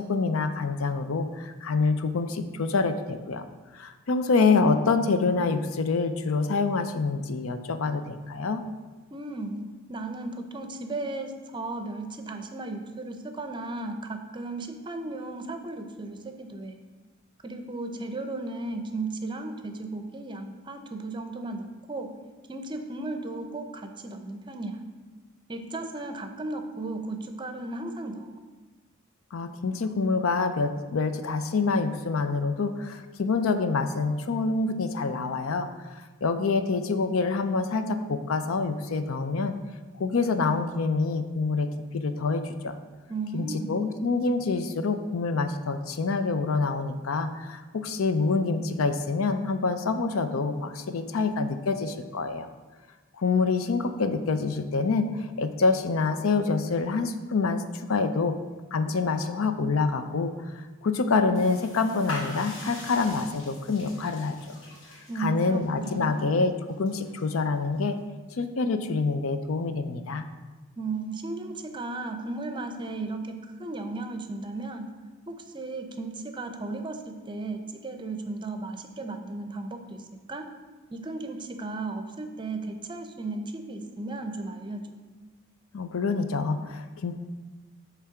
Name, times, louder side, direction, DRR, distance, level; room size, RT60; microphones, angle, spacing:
voice 1, 0.0-3.4 3.7-8.6 29.3-39.5 40.0-42.8 43.3-52.5 53.2-58.4 58.7-60.3 60.8-64.3 65.2-68.0 68.3-70.3 85.7-87.1, left 4 dB, 80° left, 9 dB, 0.5 m, -26 dB
voice 2, 9.1-16.8 17.4-22.1 22.5-24.8 25.5-28.4 43.1-43.7 65.1-66.3 70.8-74.9 75.3-80.0 80.3-80.4 80.9-84.8, right 2 dB, 25° right, 6 dB, 0.6 m, -35 dB
sound 1, 61.3-68.0, left 1 dB, 65° left, 1.7 m, -44 dB
8.4 x 3.4 x 5.7 m, 1.3 s
head